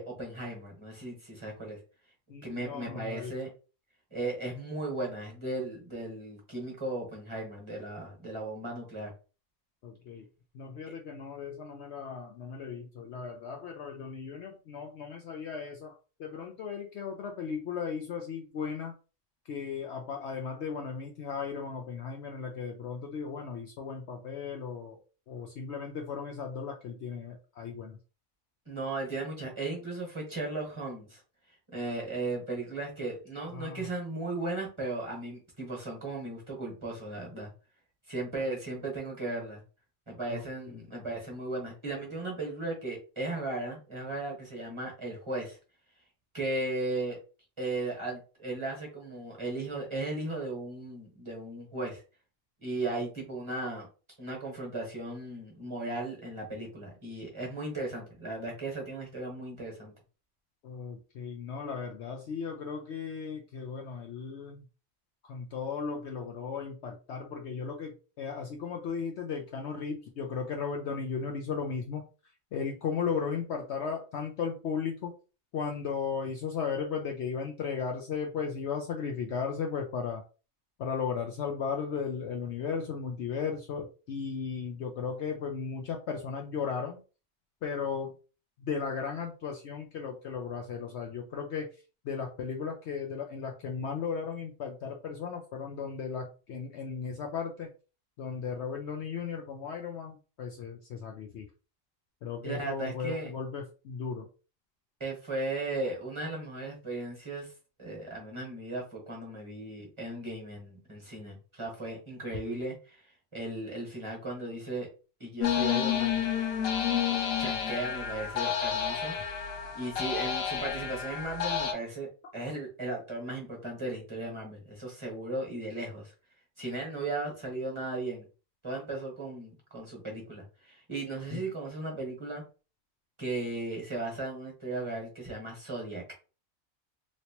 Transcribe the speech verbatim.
Oppenheimer, no sé si, si sabes cuál es, que me, No, me no me la he visto. parece, eh, es muy buena, es del, del químico Oppenheimer, de la, de la bomba nuclear. Ok. No, fíjate que no, de esa no me la, no me la he visto. La verdad, pues Robert Downey junior no, no me sabía esa. De pronto él, ¿qué otra película hizo así buena? Que apa- además de, bueno, me dijiste Iron Man, Oppenheimer, en la que de pronto te digo, bueno, hizo buen papel o, o simplemente fueron esas dos las que él tiene ahí buenas. No, él tiene muchas. Él incluso fue Sherlock Holmes. Eh, eh, películas que no, no es que Ah, sean muy buenas, pero a mí, tipo, son como mi gusto culposo, la verdad. Siempre, siempre tengo que verlas. Me ok. parecen, me parecen muy buenas. Y también tiene una película que es rara, es rara, que se llama El Juez, que eh, al- él hace como el hijo, es el hijo de un, de un juez. Y hay tipo una, una confrontación moral en la película. Y es muy interesante. La verdad es que esa tiene una historia muy interesante. Ok, no, la verdad sí, yo creo que, que bueno, él con todo lo que logró impactar, porque yo lo que, eh, así como tú dijiste de Keanu Reeves, yo creo que Robert Downey junior hizo lo mismo, él cómo logró impactar a- tanto al público cuando hizo saber pues de que iba a entregarse, pues iba a sacrificarse pues para, para lograr salvar el, el universo, el multiverso, y yo creo que pues muchas personas lloraron, pero de la gran actuación que, lo, que logró hacer. O sea, yo creo que de las películas que, de la- en las que más lograron impactar personas fueron donde la, en, en esa parte donde Robert Downey junior como Iron Man, pues se, se sacrifica. Creo Y que la eso verdad es fue un que golpe duro. eh, fue una de las mejores experiencias, eh, al menos en mi vida, fue cuando me vi Endgame en, en cine. O sea, fue increíble el, el final cuando dice, y yo soy Iron Man, y chasquea, me parece hermoso. Y sí, en su participación en Marvel me parece, es el, el actor más importante de la historia de Marvel, eso seguro y de lejos. Sin él no hubiera salido nada bien. Todo empezó con, con su película. Y no sé si conoces una película que se basa en una historia real que se llama Zodiac.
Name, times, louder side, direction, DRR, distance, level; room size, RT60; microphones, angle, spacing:
voice 1, 0.0-1.8 2.4-3.5 4.1-9.1 10.9-11.0 28.7-31.2 31.7-37.5 38.1-39.6 40.1-45.6 46.3-47.2 47.6-52.0 52.6-53.9 54.2-59.9 102.4-103.3 105.0-107.5 107.8-113.0 113.3-114.9 115.2-116.3 117.4-119.1 119.7-126.1 126.6-128.3 128.6-132.4 133.2-136.0, right 2 dB, 25° right, -1 dB, 1.1 m, -36 dB
voice 2, 2.3-3.4 9.8-10.3 10.5-15.9 16.2-18.9 19.5-25.0 25.3-28.0 33.5-33.9 40.3-40.4 52.9-53.0 60.6-64.7 65.2-72.1 72.5-75.1 75.5-80.2 80.8-87.0 87.6-88.1 88.6-91.7 92.0-97.7 98.2-101.5 102.2-104.3 131.3-131.4, left 6 dB, 65° left, 2 dB, 0.7 m, -36 dB
sound 1, 115.4-121.7, left 8 dB, 85° left, 1.1 m, -30 dB
3.1 x 2.8 x 2.8 m, 0.34 s
omnidirectional pair, 1.4 m